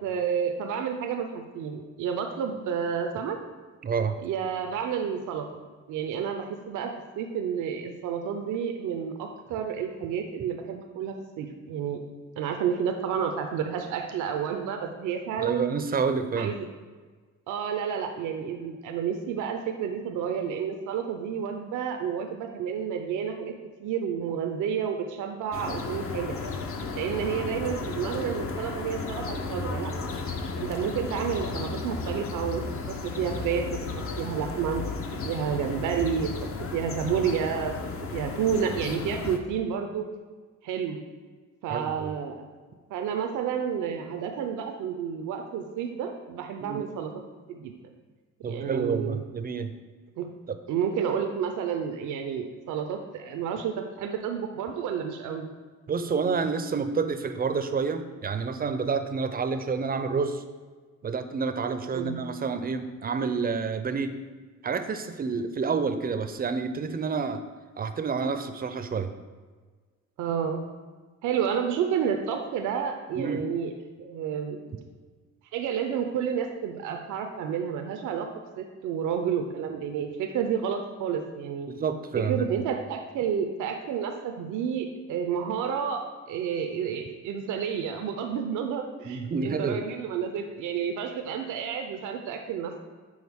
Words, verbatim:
آه، فبعمل حاجة من حاجتين، يا بطلب آه، سمك، اه. يا بعمل سلطة. يعني أنا بحس بقى في الصيف إن السلطات دي من أكتر الحاجات اللي بحب أكلها في الصيف. يعني أنا عارفة إن في ناس طبعا ما بتعتبرهاش أكل أو وجبة، بس هي ايوه، فعلا انا لسه هقول لك فعلا. عايزة. اه لا لا لا، يعني ال- انا نفسي بقى الفكره دي تتغير، لان السلطه دي وجبه، ووجبه كمان مليانه حاجات كتير ومغذيه وبتشبع وكل حاجه. لان هي دايما في دماغنا ان السلطه هي السلطه الخضراء، لا، انت ممكن تعمل سلطات مختلفه وممكن تحط فيها فراخ، ممكن تحط فيها لحمه، ممكن تحط فيها جمبري، تحط فيها كابوريا، تحط فيها تونه، يعني فيها بروتين برضو حلو. ف... ايوه. فانا مثلا عاده بقى في الوقت الصيف ده بحب اعمل سلطات كتير جدا. طب حلو يعني والله، جميل. طب ممكن اقول لك مثلا يعني سلطات، ما اعرفش انت بتحب تطبخ برضو ولا مش قوي؟ بص، هو انا يعني لسه مبتدئ في الحوار ده شويه، يعني مثلا بدات ان انا اتعلم شويه ان انا اعمل رز. بدات ان انا اتعلم شويه ان مم. انا مثلا ايه اعمل آه، بانيه. حاجات لسه في ال- في الاول كده، بس يعني ابتديت ان انا اعتمد على نفسي بصراحه شويه. اه حلو. انا بشوف ان الطبخ ده امم. يعني آم، حاجه لازم كل الناس تبقى بتعرف تعملها، ملهاش علاقه بست وراجل والكلام ده. يعني الفكره دي غلط خالص يعني. بالظبط فكره ان فعلا. انت تاكل تاكل نفسك دي آه، مهاره آه، انسانيه بغض النظر انت راجل ولا ست. يعني ما ينفعش تبقى انت قاعد مش عارف تاكل نفسك.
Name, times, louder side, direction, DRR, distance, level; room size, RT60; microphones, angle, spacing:
voice 1, 0.0-3.4 4.2-5.4 5.9-12.0 12.4-15.6 16.4-16.7 17.5-23.5 23.8-26.4 26.9-29.9 30.6-36.3 36.6-37.7 38.1-40.1 40.6-41.0 41.6-42.4 42.9-47.1 47.5-47.7 48.4-49.2 50.2-50.3 50.7-55.5 61.9-62.2 70.2-70.6 71.2-73.7 74.0-74.7 75.5-78.3 78.6-81.7 82.2-92.7, right 7 dB, 85° right, 4 dB, 0.6 m, -30 dB
voice 2, 3.8-4.1 15.4-16.5 41.7-42.1 46.6-46.8 48.4-49.7 55.9-60.4 61.0-64.1 64.6-67.4 67.8-69.1 73.2-73.5 81.7-82.5 89.1-89.8, right 5 dB, 30° right, 9 dB, 0.5 m, -29 dB
sound 1, 25.5-39.4, left 4 dB, 45° left, 0.7 m, -34 dB
6.3 x 4.4 x 3.5 m, 1.4 s
cardioid pair, 90°, 30 cm